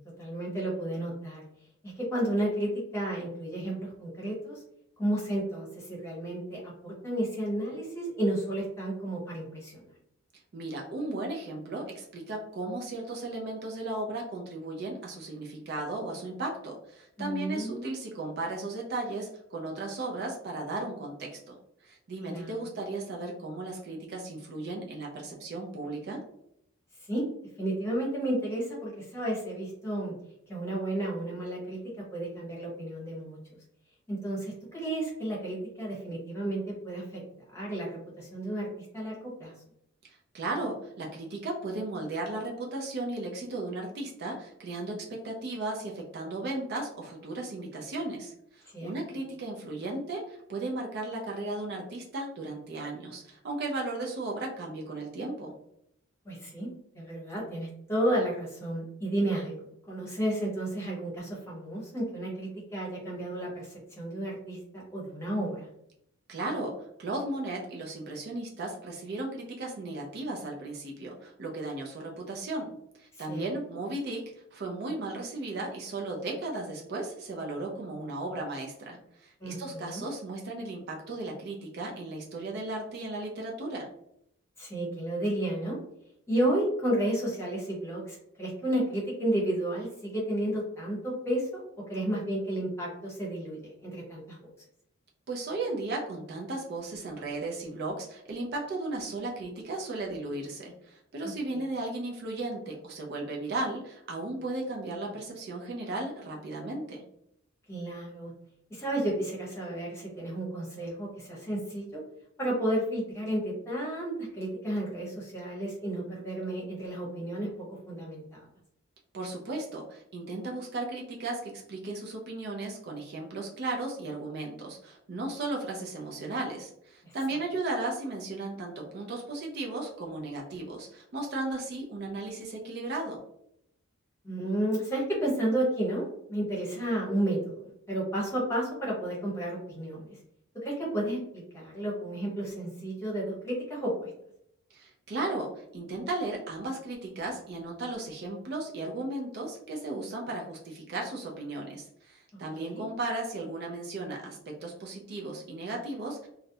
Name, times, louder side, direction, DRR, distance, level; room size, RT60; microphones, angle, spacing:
voice 1, 0.2-1.4 2.0-4.6 5.0-9.8 17.2-17.9 22.2-22.7 27.1-27.2 27.6-30.1 30.5-31.8 32.1-33.4 34.1-37.2 37.5-39.5 48.7-48.9 56.2-56.7 56.9-59.6 59.9-65.7 73.3-73.4 79.4-80.0 84.6-85.8 86.3-91.6 91.9-94.4 101.2-101.3 107.7-108.3 108.7-112.0 112.4-117.5 117.9-118.5 127.0-127.1 134.2-140.2 140.5-144.1 152.6-152.8, right 1 dB, 10° left, -6 dB, 0.8 m, -32 dB
voice 2, 10.5-21.6 21.8-26.2 40.0-55.5 66.3-66.7 67.0-72.7 73.0-74.2 74.5-83.9 95.3-107.0 119.1-133.2 144.7-156.3, right 2 dB, 50° right, -1 dB, 0.4 m, -35 dB
2.4 x 2.0 x 2.6 m, 0.76 s
head